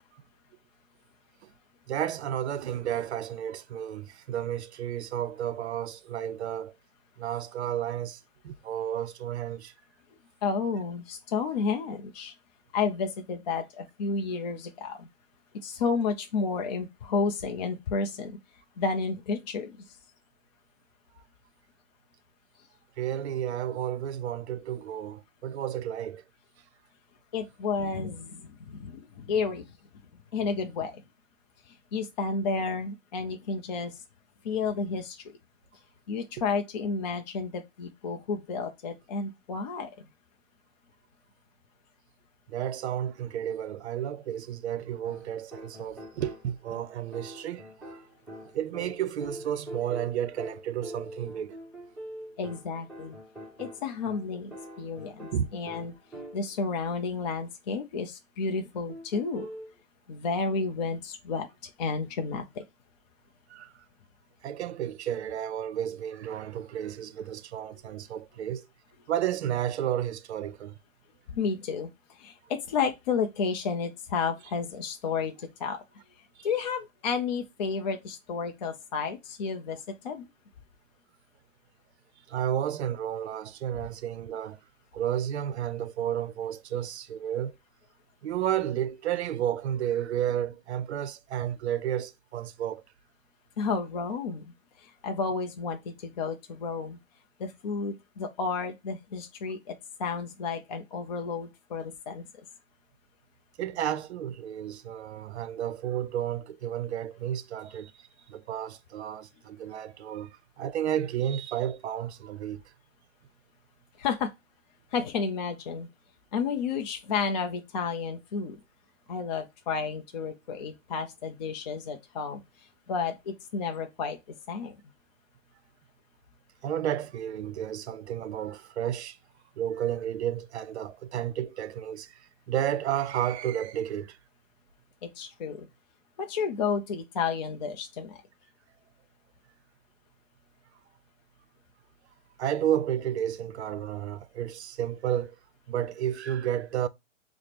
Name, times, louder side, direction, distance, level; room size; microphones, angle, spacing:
voice 1, 1.9-6.8 7.2-9.7 23.0-26.2 42.5-48.0 48.4-51.6 55.3-55.5 63.5-63.7 64.4-68.7 69.1-70.8 76.4-76.5 82.3-84.6 84.9-87.6 88.2-92.8 103.6-112.6 126.6-129.2 129.6-134.2 142.4-145.4 145.7-146.9, right 10 dB, 60° right, 0.5 m, -32 dB
voice 2, 10.4-12.3 12.7-15.1 15.6-18.3 18.8-19.8 27.3-29.6 30.3-31.0 31.9-34.0 34.4-35.3 36.1-39.9 52.4-53.2 53.6-55.9 56.3-59.5 60.1-61.5 61.8-62.6 71.3-75.8 76.4-80.3 93.6-97.0 97.4-102.2 114.0-114.3 114.9-115.9 116.3-118.6 119.1-122.4 122.9-124.8 135.2-135.7 136.2-138.2, left 5 dB, 35° left, 0.4 m, -31 dB
sound 1, 45.0-56.7 58.9-59.7, right 1 dB, ahead, 0.8 m, -44 dB
4.8 x 2.0 x 2.9 m
hypercardioid pair, 130°, 38 cm